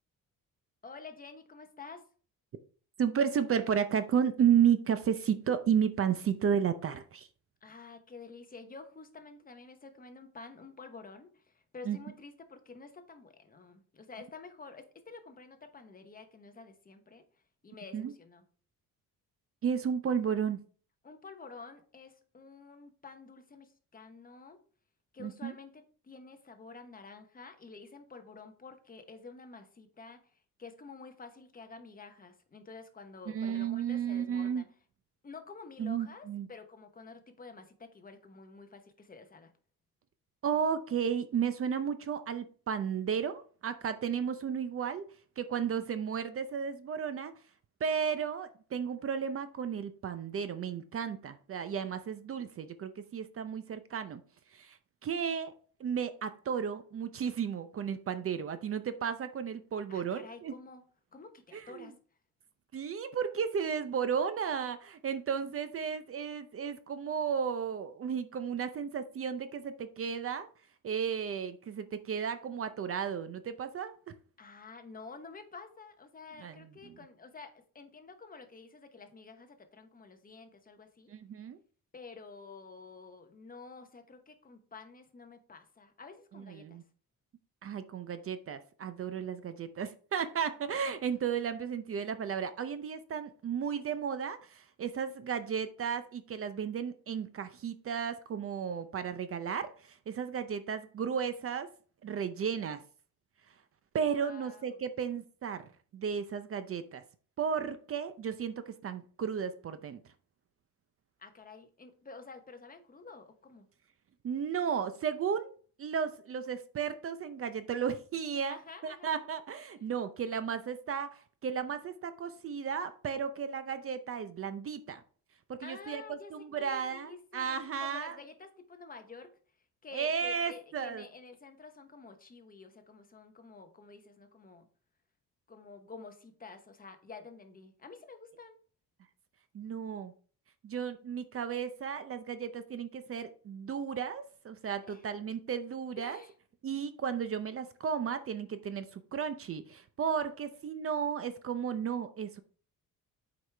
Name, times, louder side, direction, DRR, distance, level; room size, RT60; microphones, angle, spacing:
voice 1, 0.8-2.0 7.6-17.2 17.6-18.4 21.0-24.6 25.1-30.3 30.6-34.6 35.2-39.5 59.9-60.8 61.1-61.9 74.4-81.1 81.9-86.8 104.1-104.8 111.2-113.6 118.5-119.1 119.8-119.9 125.6-129.3 129.8-134.7 135.5-138.6 144.8-145.3 146.0-146.3, left 4 dB, 25° left, 7 dB, 1.0 m, -50 dB
voice 2, 3.0-7.3 11.9-12.0 17.9-18.1 19.6-20.6 25.2-25.5 33.3-34.6 35.8-36.5 40.4-45.1 45.4-47.3 47.8-54.2 54.5-55.5 55.8-60.5 61.5-61.9 62.7-70.5 70.8-74.1 76.4-76.9 81.1-81.6 86.4-86.8 87.6-101.7 102.0-102.8 103.9-107.0 107.4-110.0 114.2-115.5 115.8-125.0 125.5-128.2 129.9-131.0 139.5-140.1 140.6-146.2 146.6-152.4, right 7 dB, 40° right, 11 dB, 0.6 m, -33 dB
8.1 x 4.8 x 3.3 m, 0.42 s
cardioid pair, 140°, 33 cm